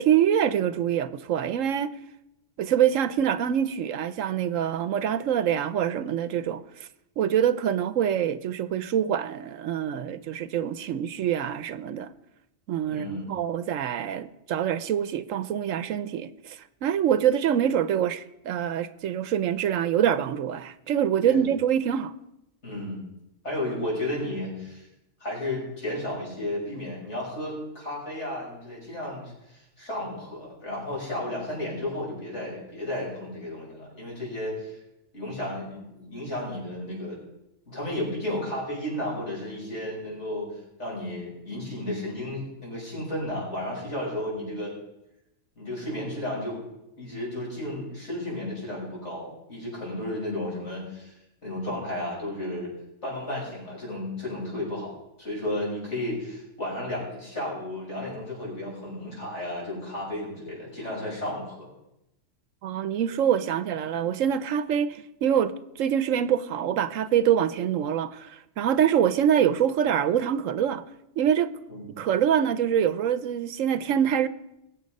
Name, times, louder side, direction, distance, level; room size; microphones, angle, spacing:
voice 1, 0.0-1.9 2.6-6.9 7.2-12.1 12.7-22.1 62.6-70.8 71.2-71.5 72.0-74.3, right 9 dB, 80° right, 1.0 m, -25 dB
voice 2, 12.9-13.3 21.2-21.4 22.6-23.0 23.4-24.9 25.2-34.8 35.1-37.2 37.7-44.7 45.6-46.6 47.0-51.1 51.4-52.7 53.0-61.7 71.7-72.0, left 1 dB, 60° left, 7.0 m, -33 dB
21.5 x 8.5 x 5.3 m
omnidirectional pair, 1.4 m